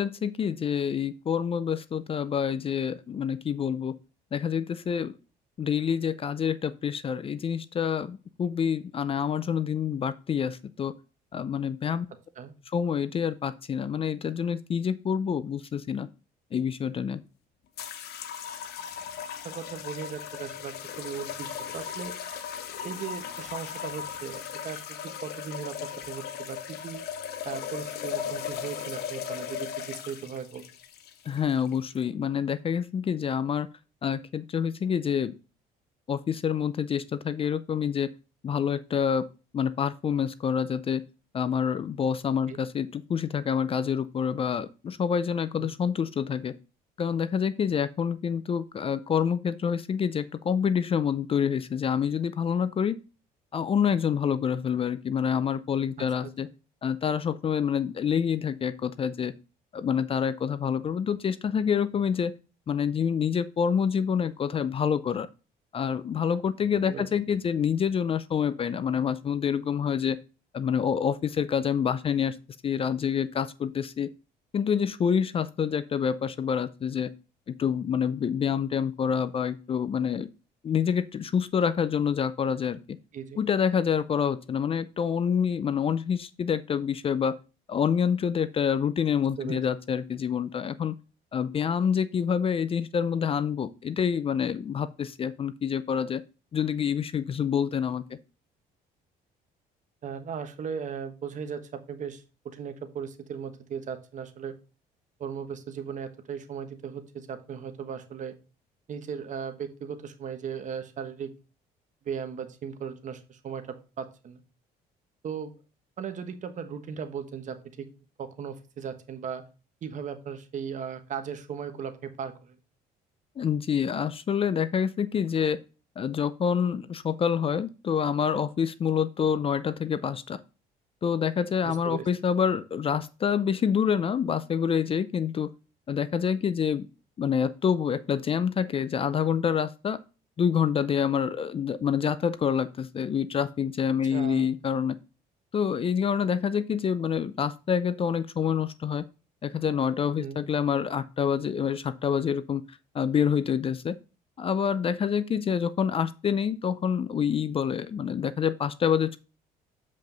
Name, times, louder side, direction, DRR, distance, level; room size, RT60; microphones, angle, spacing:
voice 1, 0.0-3.9 4.3-5.1 5.6-10.9 11.3-12.1 12.7-16.1 16.5-17.2 31.3-33.7 34.0-35.3 36.1-38.1 38.4-39.2 39.5-41.0 41.3-46.5 47.0-53.0 53.5-56.5 56.8-59.3 59.7-62.3 62.7-65.3 65.7-70.2 70.5-72.3 72.6-74.1 74.5-77.1 77.6-80.3 80.6-82.8 83.4-87.3 87.7-90.9 91.3-96.2 96.5-98.0 123.4-125.6 126.0-130.4 131.0-135.5 135.9-136.9 137.2-140.0 140.4-145.0 145.5-149.0 149.4-152.6 152.9-154.0 154.4-159.2, left 7 dB, 35° left, 15 dB, 0.4 m, -27 dB
sound 1, 17.8-32.0, left 8 dB, 70° left, 0.9 m, -37 dB
voice 2, 19.4-22.1 22.8-27.0 27.4-30.6 42.5-42.6 45.6-45.7 56.0-56.3 66.9-67.1 83.1-83.4 89.4-89.6 100.0-104.5 105.2-108.3 108.9-111.3 112.0-114.4 115.2-115.5 116.0-117.9 118.2-119.4 119.8-122.5 131.6-132.1 144.0-144.5 150.2-150.4, right 7 dB, 45° right, 8 dB, 1.2 m, -37 dB
7.3 x 5.3 x 3.9 m, 0.33 s
cardioid pair, 110°, 17 cm